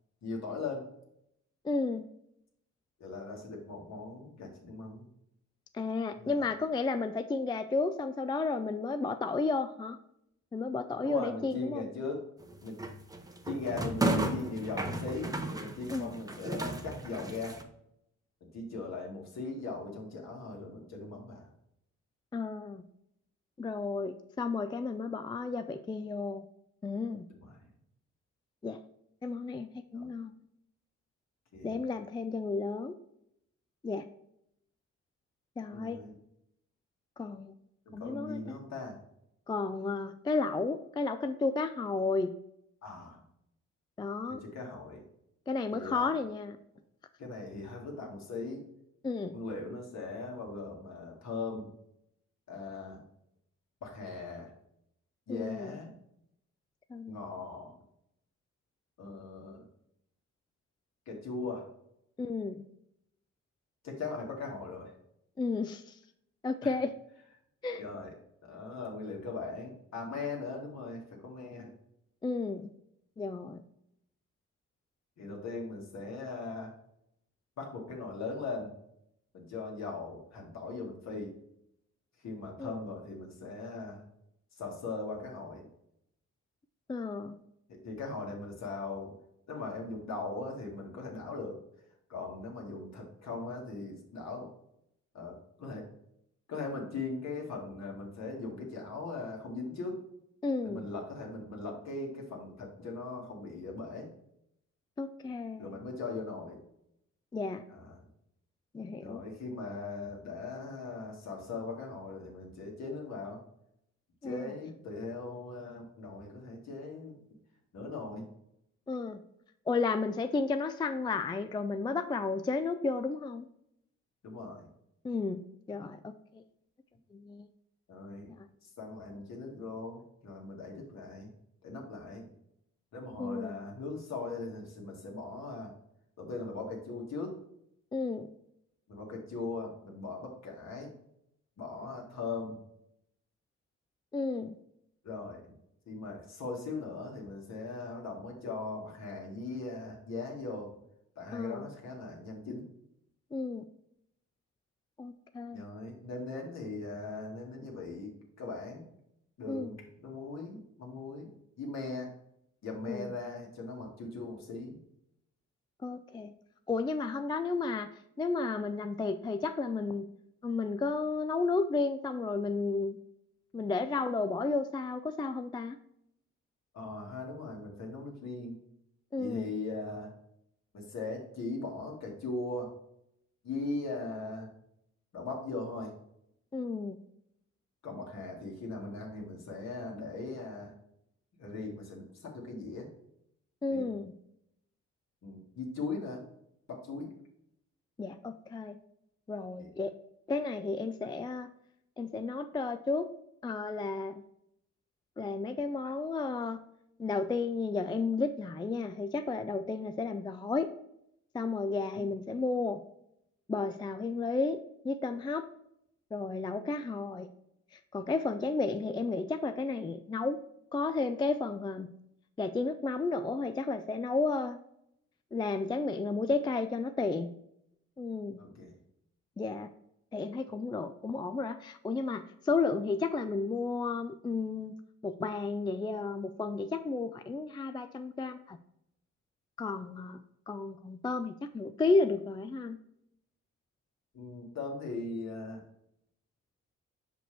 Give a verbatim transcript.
Nhiều tỏi lên. Ừm. Vậy là ra sẽ được một món gà chiên mắm. À, nhưng mà có nghĩa là mình phải chiên gà trước xong sau đó rồi mình mới bỏ tỏi vô hả? Mình mới bỏ tỏi Đúng vô để rồi, mình chiên đúng chiên gà không? trước. Mình chiên gà mình chiên nhiều dầu một xí. Mình chiên xong mình sẽ cắt dầu ra. Mình chỉ chừa lại một xí dầu trong chảo thôi rồi mình cho nước mắm vào. À, rồi xong rồi cái mình mới bỏ gia vị kia vô. Ừ, Đúng rồi. dạ. Cái món này em thấy cũng ngon. Để em Ok. làm thêm cho người lớn. Dạ. Rồi, Rồi. còn còn mấy Còn món nữa gì nữa ta. không ta? Còn ờ, cái lẩu, cái lẩu canh chua cá hồi. À, canh Đó, chua cá hồi. cái này mới Thì khó à, này nha. cái này thì hơi phức tạp một xí. Ừ, Nguyên liệu nó sẽ bao gồm à, thơm, à, bạc hà, ừ, giá, thơm. ngò, ờ, cà chua. Ừ, Chắc chắn là phải có cá hồi rồi. ừ, ok. Rồi, đó là nguyên liệu cơ bản. À, me nữa, đúng rồi, phải có me. Ừ, rồi. Thì đầu tiên mình sẽ à, bắt một cái nồi lớn lên. Mình cho dầu, hành tỏi vô mình phi. Khi mà Ừ, thơm rồi thì mình sẽ à, xào sơ qua cá hồi. ờ, Thì, thì cá hồi này mình xào, nếu mà em dùng đậu á, thì mình có thể đảo được. Còn nếu mà dùng thịt không á, thì đảo ờ, có thể có thể mình chiên cái phần à, mình sẽ dùng cái chảo à, không dính trước. Thì ừ, mình lật, có thể mình mình lật cái cái phần thịt cho nó không bị bể, ok. rồi mình mới cho vô nồi. Dạ, À, dạ hiểu. rồi khi mà đã xào sơ qua cái hồi rồi thì mình sẽ chế nước vào. Ừ, Chế tùy theo à, nồi, có thể chế nửa nồi. ừ. Ồ, là mình sẽ chiên cho nó săn lại rồi mình mới bắt đầu chế nước vô đúng không? Đúng rồi. Ừ, rồi, ok. Nói cho mình nghe. Rồi Rồi. xong lại mình chế nước vô rồi mình đậy nước lại, đậy nắp lại. Đến một hồi Ừ, là nước sôi lên thì mình sẽ bỏ à, đầu tiên là mình bỏ cà chua trước. ừ, Mình bỏ cà chua, mình bỏ bắp cải, bỏ thơm. ừ, Rồi thì mà sôi xíu nữa thì mình sẽ bắt đầu mới cho bạc hà với à, giá vô, tại ờ, hai cái đó nó khá là nhanh chín. ừ, ok. Rồi nêm nếm thì à, nêm nếm gia vị cơ bản, Ừ, đường, nước muối, mắm muối với me. Dầm me ừ, ra cho nó ngọt chua chua một xí. ok. Ủa nhưng mà hôm đó nếu mà nếu mà mình làm tiệc thì chắc là mình mình có nấu nước riêng xong rồi mình mình để rau đồ bỏ vô sao có sao không ta? Ờ ha, đúng rồi, mình phải nấu nước riêng. Vậy Ừ, thì à, mình sẽ chỉ bỏ cà chua với à, đậu bắp vô thôi. ừ, Còn bạc hà thì khi nào mình ăn thì mình sẽ để à, riêng, mình sẽ xắt vô cái dĩa riêng. ừ, Ừ. Với chuối nữa, bắp chuối. dạ ok. Rồi, Thì vậy cái này thì em sẽ ờ, em sẽ note ờ, trước ờ, là là mấy cái món ờ, đầu tiên như giờ em list lại nha thì chắc là đầu tiên là sẽ làm gỏi, xong rồi gà thì mình sẽ mua, bò xào thiên lý với tôm hấp, rồi lẩu cá hồi. Còn cái phần tráng miệng thì em nghĩ chắc là cái này nấu có thêm cái phần ờ, gà chiên nước mắm nữa thì chắc là sẽ nấu ờ, làm tráng miệng là mua trái cây cho nó tiện. Ừ. ok. Dạ, thì em thấy cũng được, cũng ổn rồi đó. Ủa nhưng mà số lượng thì chắc là mình mua ừm, một bàn vậy ờ, một phần vậy chắc mua khoảng hai ba trăm gram thịt. Còn ờ, còn còn tôm thì chắc nửa ký là được rồi ha. Ừ, tôm thì à,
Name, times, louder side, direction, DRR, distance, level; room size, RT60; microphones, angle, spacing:
voice 1, 0.2-0.9 3.0-5.1 6.2-6.5 11.0-12.3 12.6-12.8 13.5-17.6 18.4-21.5 27.4-27.7 29.9-30.1 31.5-31.8 35.7-36.2 37.9-39.0 42.8-43.2 44.3-45.1 45.7-46.1 47.2-48.7 49.3-51.7 52.5-53.0 53.8-54.5 55.3-55.9 57.1-57.8 59.0-59.6 61.1-61.7 63.8-64.9 66.6-66.7 67.8-68.1 68.4-71.7 75.2-76.7 77.6-78.8 79.3-81.3 82.2-84.0 84.6-85.7 87.7-89.2 89.5-91.6 92.1-94.5 95.1-95.9 96.5-100.0 100.6-104.1 105.6-106.6 107.7-108.0 109.0-113.4 114.2-117.2 117.7-118.3 124.2-124.7 127.9-128.3 128.6-131.3 131.6-132.4 132.9-135.7 136.2-137.3 138.9-140.9 141.6-142.6 145.0-145.6 145.9-150.7 151.2-152.7 155.5-158.8 159.4-161.3 161.6-162.1 162.6-164.8 176.7-178.6 179.2-180.1 180.7-182.7 183.4-184.5 185.1-185.9 187.8-190.7 191.4-192.9 193.7-193.9 195.2-196.2 196.7-197.1 199.6-199.7 228.4-228.7 244.1-245.6, left 3 dB, 60° left, 0 dB, 2.0 m, -39 dB
voice 2, 1.6-2.1 5.7-10.0 10.5-11.9 15.9-16.1 22.3-22.8 23.6-26.4 26.8-27.3 28.6-28.8 29.2-30.3 31.6-33.0 33.8-34.1 35.6-36.0 37.2-37.5 37.9-38.6 39.5-42.3 44.0-44.4 45.5-46.6 49.0-49.4 55.3-55.7 56.9-57.2 62.2-62.7 65.4-66.0 66.4-67.0 67.6-67.8 72.2-72.7 73.2-73.6 82.6-82.8 86.9-87.4 100.4-100.9 105.0-105.8 107.3-107.6 108.7-109.2 114.2-114.5 118.9-119.2 119.7-123.4 125.0-125.4 125.7-126.4 127.1-127.5 128.3-128.5 133.2-133.6 137.9-138.3 144.1-144.5 151.3-151.7 153.3-153.6 155.0-155.7 159.5-159.7 162.9-163.1 165.8-166.3 166.7-167.9 168.2-170.1 170.4-173.0 173.5-175.8 179.1-179.5 186.5-187.0 193.6-194.1 198.0-198.8 199.3-200.0 200.3-201.5 202.0-203.1 203.4-204.2 205.2-206.6 207.0-210.7 211.3-212.8 213.5-215.5 216.1-217.3 217.7-220.4 220.7-221.9 222.4-224.6 225.3-227.3 228.0-228.4 229.4-229.7 230.1-234.8 235.0-238.6 239.6-240.2 240.5-242.8, left 4 dB, 15° left, 9 dB, 0.3 m, -33 dB
sound 1, 12.4-17.6, right 1 dB, 10° right, 0.8 m, -34 dB
6.0 x 5.1 x 3.3 m, 0.76 s
cardioid pair, 90°, 30 cm